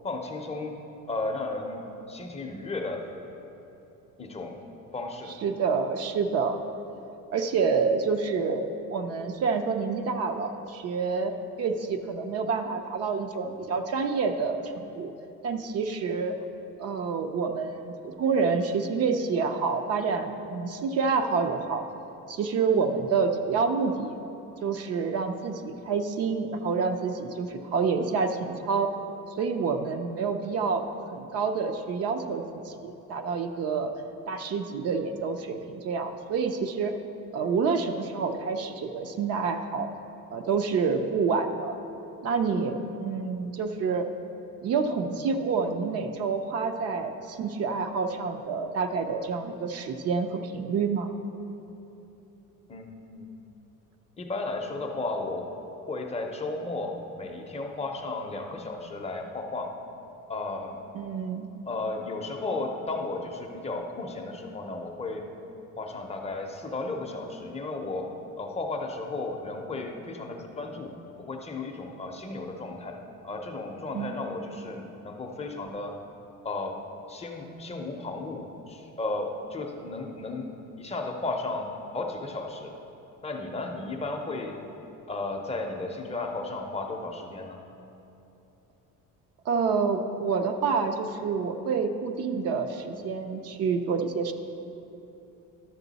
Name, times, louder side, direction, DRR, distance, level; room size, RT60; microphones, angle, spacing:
voice 1, 0.0-0.7 1.1-3.0 4.2-4.6 4.9-5.3 52.7-53.3 54.2-55.4 55.9-59.7 60.3-60.8 61.7-65.2 65.8-68.1 68.4-73.0 73.2-75.9 76.4-76.8 77.1-80.5 80.8-81.7 81.9-82.7 83.2-84.5 85.1-87.6, left 2 dB, 20° left, 2 dB, 0.6 m, -34 dB
voice 2, 5.4-6.6 7.3-15.1 15.4-16.4 16.8-21.8 22.3-24.1 24.6-28.9 29.4-30.9 31.1-33.9 34.3-36.9 37.3-39.9 40.3-41.8 42.2-44.1 44.6-51.1 60.9-61.5 73.9-74.2 89.5-94.3, right 5 dB, 50° right, 6 dB, 0.6 m, -28 dB
12.0 x 6.8 x 4.0 m, 2.9 s
cardioid pair, 165°, 32 cm